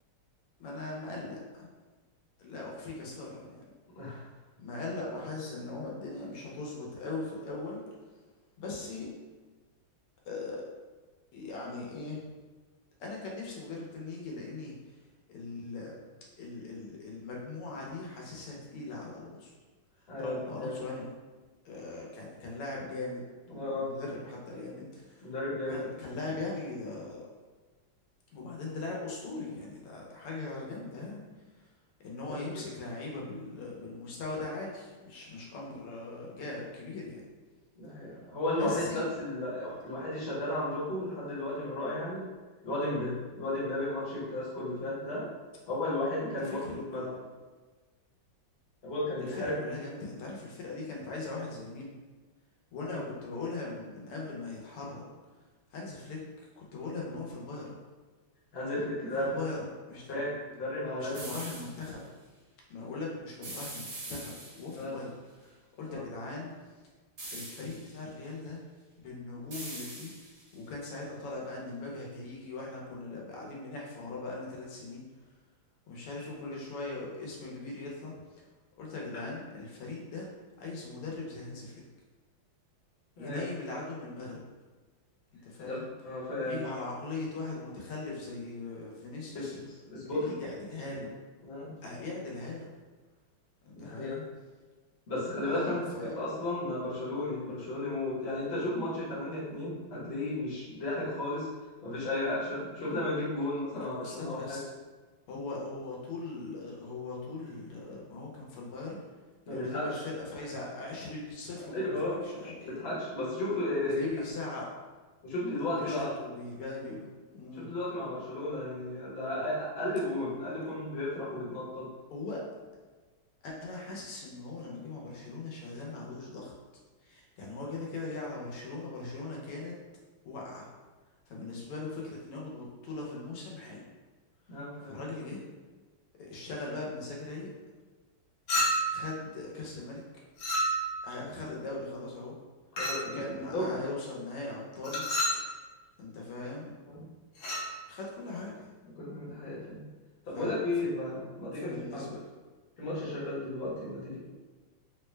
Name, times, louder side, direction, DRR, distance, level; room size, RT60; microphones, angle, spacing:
voice 1, 0.6-1.7 2.4-3.7 4.6-7.8 8.6-9.1 10.3-10.6 11.3-12.2 13.0-14.8 15.3-15.9 16.4-19.5 20.2-21.1 21.7-25.2 25.5-27.3 28.3-31.2 32.0-37.3 38.6-39.0 46.5-47.1 49.2-52.0 52.7-55.0 55.7-56.3 56.6-57.8 59.2-59.6 59.9-60.2 61.0-62.0 62.7-65.1 65.4-66.6 67.3-68.7 69.0-70.2 70.5-75.0 75.9-78.2 78.8-80.3 80.6-81.8 83.2-84.4 85.4-85.9 86.5-89.5 90.1-91.1 91.8-92.7 93.6-94.2 95.4-96.1 103.7-104.7 105.3-109.0 109.5-112.0 112.2-112.7 113.8-114.7 115.6-117.1 117.3-117.7 122.1-122.4 123.4-126.5 127.0-129.8 130.2-130.7 131.3-133.8 134.9-135.4 136.2-137.5 138.9-140.0 141.0-142.4 143.1-145.1 146.0-146.7 147.9-148.5 150.3-150.9 151.6-152.2, left 3 dB, 90° left, -3 dB, 1.7 m, -40 dB
voice 2, 20.1-20.7 23.5-23.9 24.5-24.6 25.2-25.8 32.3-32.4 37.8-38.8 39.2-42.2 42.6-45.2 45.7-47.1 48.8-49.5 58.5-59.3 60.1-60.3 60.6-61.2 64.7-65.0 65.9-66.0 83.2-83.4 85.6-86.7 89.3-90.4 91.4-91.7 93.8-94.1 95.1-101.5 101.8-104.7 109.5-110.0 111.7-114.0 115.2-116.1 117.6-121.9 134.5-135.0 142.7-143.8 146.9-147.0 149.0-149.8 150.2-152.1 152.8-154.2, left 1 dB, 40° left, -7 dB, 1.0 m, -34 dB
sound 1, 61.1-61.9 63.4-64.9 67.2-68.0 69.5-70.5, right 2 dB, 55° right, 1.4 m, -43 dB
Chink clink, 138.5-139.1 140.4-141.1 142.8-143.1 144.8-145.5 147.4-147.7, equal, 70° left, 1.5 m, -29 dB
3.9 x 2.2 x 3.1 m, 1.3 s
omnidirectional pair, 2.4 m